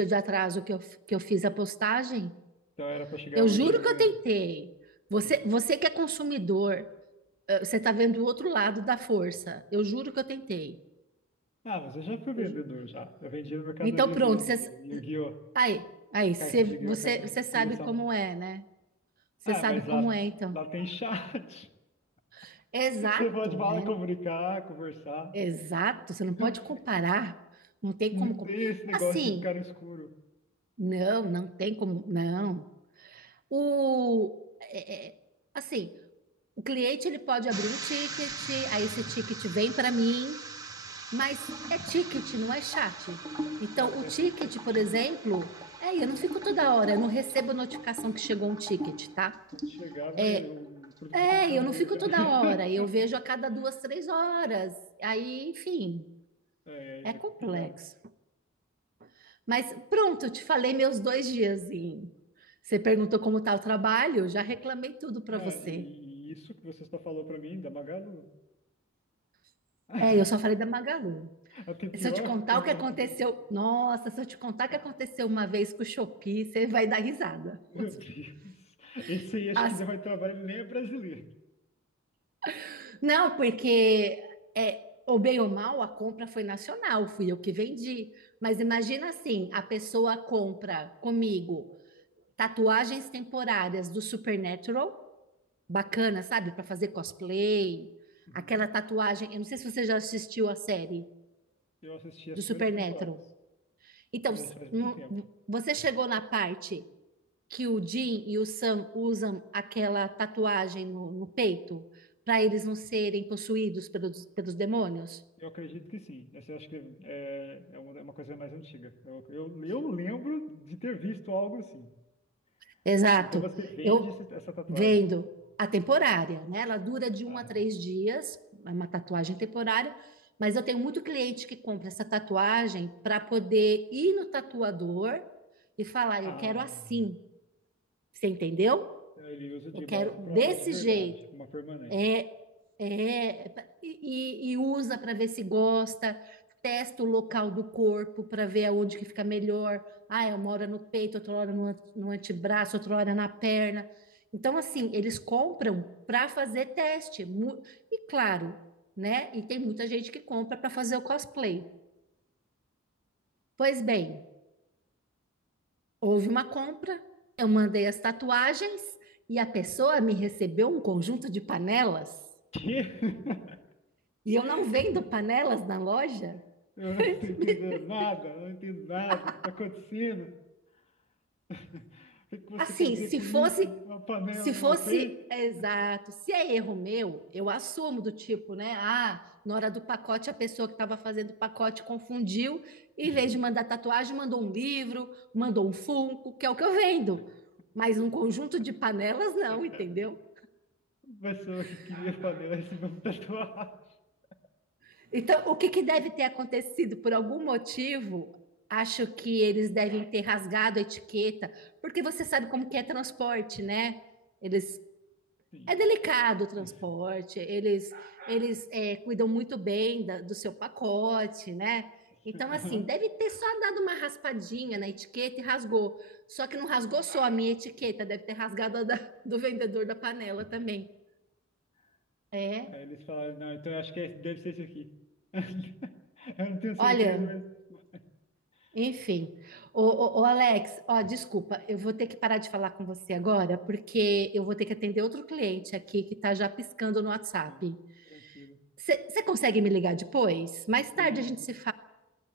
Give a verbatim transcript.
de atraso que eu, que eu fiz a postagem. Então era para chegar. Eu juro que eu tentei. Você, você que é consumidor, você está vendo o outro lado da força. Eu juro que eu tentei. Ah, mas eu já fui vendedor já. Eu vendi no mercado. Então pronto, você... aí, aí você, você, você sabe como é, né? Você ah, sabe como lá, é, então. Lá tem chat. Exato. Você pode falar, né? Comunicar, conversar. Exato. Você não pode comparar. Não tem como. Não tem esse negócio assim, de cara escuro. Não, não tem como. Não. O é, assim, o cliente ele pode abrir um ticket, aí esse ticket vem para mim. Mas é ticket, não é chat. Então, o ticket, por exemplo, é, eu não fico toda hora, eu não recebo notificação que chegou um ticket, tá? É, é, eu não fico toda hora, eu vejo a cada duas, três horas. Aí, enfim, é complexo. Mas pronto, eu te falei meus dois diazinhos. Você perguntou como tá o trabalho, eu já reclamei tudo para você. E isso que você só falou para mim, da Magalu. É, eu só falei da Magalu. Se eu te contar o que aconteceu... Nossa, se eu te contar o que aconteceu uma vez com o Shopee, você vai dar risada. Meu Deus. Esse aí acho As... que não vai trabalhar nem é brasileiro. Não, porque, é, ou bem ou mal, a compra foi nacional, fui eu que vendi. Mas imagina assim, a pessoa compra comigo tatuagens temporárias do Supernatural, bacana, sabe? Para fazer cosplay... Aquela tatuagem, eu não sei se você já assistiu a série eu assisti a do Supernatural. Então, você chegou na parte que o Jim e o Sam usam aquela tatuagem no, no peito para eles não serem possuídos pelos, pelos demônios? Eu acredito que sim. Essa eu acho que é, é uma coisa mais antiga. Eu, eu, eu lembro de ter visto algo assim. Exato. Então você vende eu, essa tatuagem? Vendo. A temporária, né? Ela dura de um a três dias, é uma tatuagem temporária, mas eu tenho muito cliente que compra essa tatuagem para poder ir no tatuador e falar, eu ah. quero assim. Você entendeu? Ele usa de eu quero desse jeito. Uma permanente. É, é, e, e usa para ver se gosta, testa o local do corpo para ver aonde que fica melhor. Ah, é uma hora no peito, outra hora no, no antebraço, outra hora na perna. Então, assim, eles compram para fazer teste. E claro, né? E tem muita gente que compra para fazer o cosplay. Pois bem, houve uma compra, eu mandei as tatuagens e a pessoa me recebeu um conjunto de panelas. Que? E eu não vendo panelas na loja. Eu não entendo nada, eu não entendo nada, o que está acontecendo. Assim, se fosse, se fosse, é, exato, se é erro meu, eu assumo do tipo, né, ah, na hora do pacote a pessoa que estava fazendo o pacote confundiu, e em vez de mandar tatuagem, mandou um livro, mandou um Funko, que é o que eu vendo, mas um conjunto de panelas não, entendeu? A pessoa que queria panela recebeu tatuagem. Então, o que, que deve ter acontecido por algum motivo... Acho que eles devem ter rasgado a etiqueta, porque você sabe como que é transporte, né? Eles é delicado o transporte, eles eles é, cuidam muito bem da, do seu pacote, né? Então, assim, deve ter só dado uma raspadinha na etiqueta e rasgou. Só que não rasgou só a minha etiqueta, deve ter rasgado a da, do vendedor da panela também. É. Aí eles falaram, não, então eu acho que deve ser isso aqui. Eu não tenho certeza, Olha, mas... Enfim, ô, ô, ô Alex, ó, desculpa, eu vou ter que parar de falar com você agora, porque eu vou ter que atender outro cliente aqui que está já piscando no WhatsApp. Você consegue me ligar depois? Mais tarde a gente se fala.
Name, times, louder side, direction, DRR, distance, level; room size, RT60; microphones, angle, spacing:
voice 1, 0.0-2.3 3.3-4.7 5.1-6.9 7.5-10.8 12.4-12.6 13.8-15.0 15.6-15.9 16.1-18.6 19.5-20.6 22.3-23.9 25.3-27.3 27.8-28.4 29.1-29.4 30.8-32.6 33.0-34.3 34.6-35.1 35.5-35.9 36.6-40.4 41.1-41.4 41.7-43.2 43.6-45.5 45.8-49.4 50.2-50.4 51.1-56.0 57.0-57.7 59.5-62.1 62.7-65.9 70.0-71.3 72.0-77.9 79.0-79.1 79.6-79.7 82.4-88.1 88.4-91.8 92.4-95.0 95.7-97.9 98.3-101.1 102.4-103.2 104.1-104.4 104.7-106.8 107.5-111.8 112.3-115.2 122.8-123.4 123.8-124.0 124.7-125.3 125.6-130.0 130.4-135.2 135.8-137.2 138.2-138.9 139.7-141.1 141.9-142.3 142.8-146.4 146.6-149.8 150.1-153.8 154.3-158.6 159.0-161.7 163.6-164.2 166.0-167.0 167.4-168.8 169.3-172.1 174.3-176.4 177.0-177.6 179.1-179.3 182.6-183.7 184.5-195.1 195.3-197.2 197.7-200.2 201.9-202.1 205.1-208.3 208.7-214.0 214.4-214.7 215.7-221.9 222.3-226.0 226.3-230.9 232.3-232.7 236.8-237.3 238.7-247.8 248.2-248.4 248.8-251.7, right 3 dB, 45° right, 12 dB, 0.8 m, -29 dB
voice 2, 2.8-4.1 11.6-15.4 16.4-17.3 17.5-17.9 19.5-21.7 23.1-25.3 26.4-26.8 28.1-30.1 43.8-44.1 44.4-44.5 49.5-52.9 56.7-57.2 57.5-57.7 65.3-68.3 69.9-70.2 71.5-73.1 77.7-81.3 98.3-98.6 101.8-103.1 104.3-105.1 115.4-121.9 123.2-124.9 127.3-127.6 136.2-136.8 139.2-142.0 172.5-173.6 174.4-174.8 176.8-180.3 181.5-185.1 185.6-185.7 193.0-193.4 199.5-199.8 201.1-203.7 215.5-215.7 216.6-216.7 222.3-222.8 230.6-230.7 232.7-234.9 235.3-235.9 236.2-237.4 237.7-237.8 247.5-247.6 248.1-248.6 251.0-251.3, left 1 dB, 30° left, 7 dB, 1.6 m, -36 dB
sound 1, 37.5-50.3 50.7-51.0 51.3-51.6, right 2 dB, 20° right, 1.1 m, -40 dB
23.0 x 17.5 x 7.9 m, 0.99 s
head